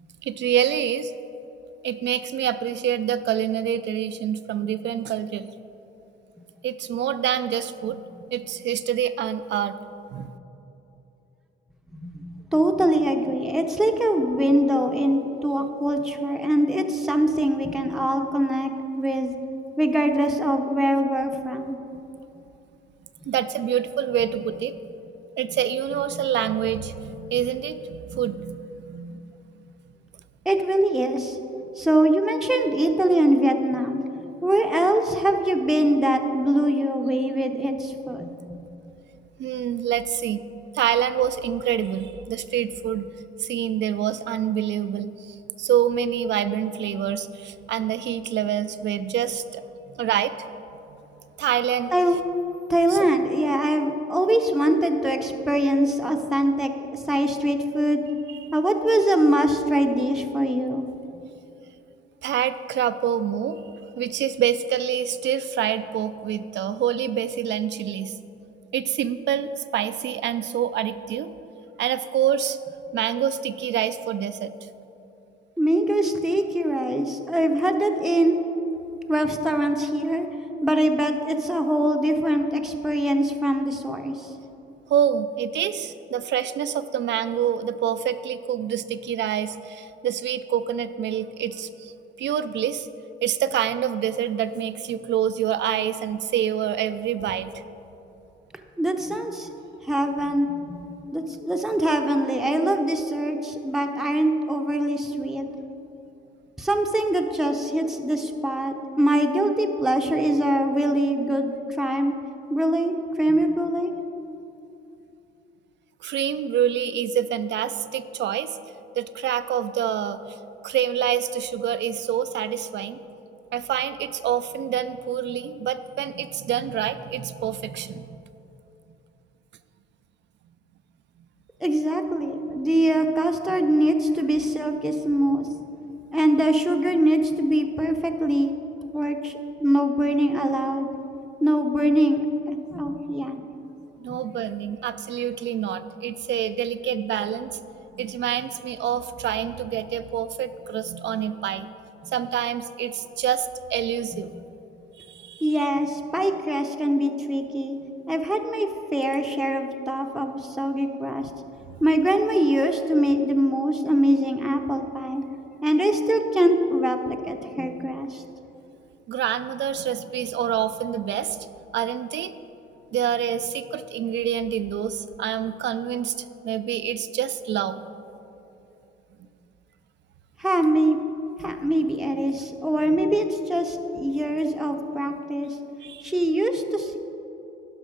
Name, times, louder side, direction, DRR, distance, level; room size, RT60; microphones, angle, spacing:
voice 1, 0.2-1.1 1.8-5.5 6.6-8.0 8.3-9.8 10.1-10.4 23.3-24.7 25.4-29.2 39.4-40.4 40.7-43.1 43.4-49.6 49.9-50.3 51.4-51.9 52.9-53.0 58.4-58.5 62.2-63.6 64.0-68.1 68.7-71.3 71.8-72.6 72.9-74.5 84.9-91.9 92.2-92.9 93.2-97.6 116.0-118.6 118.9-120.4 120.6-123.0 123.5-128.1 144.0-147.6 147.9-151.7 152.1-154.3 155.0-155.5 169.1-171.4 171.7-172.3 172.9-176.1 176.4-177.8 185.8-186.1, right 10 dB, 65° right, 13 dB, 0.4 m, -26 dB
voice 2, 11.9-12.3 12.5-19.3 19.8-21.8 30.5-31.4 31.8-34.0 34.4-38.6 51.9-52.2 52.7-58.0 58.5-60.8 75.6-78.4 79.1-80.3 80.6-84.3 98.8-99.5 99.8-100.8 101.1-105.5 106.6-112.1 112.5-114.0 131.6-135.5 136.1-138.5 138.9-140.9 141.4-143.4 144.1-144.2 152.0-152.1 154.1-154.2 155.4-157.7 158.1-161.2 161.8-165.2 165.6-168.2 180.4-181.0 181.4-185.5 186.0-187.0, right 1 dB, ahead, 3 dB, 0.6 m, -23 dB
11.5 x 5.6 x 5.1 m, 2.9 s
cardioid pair, 90°, 20 cm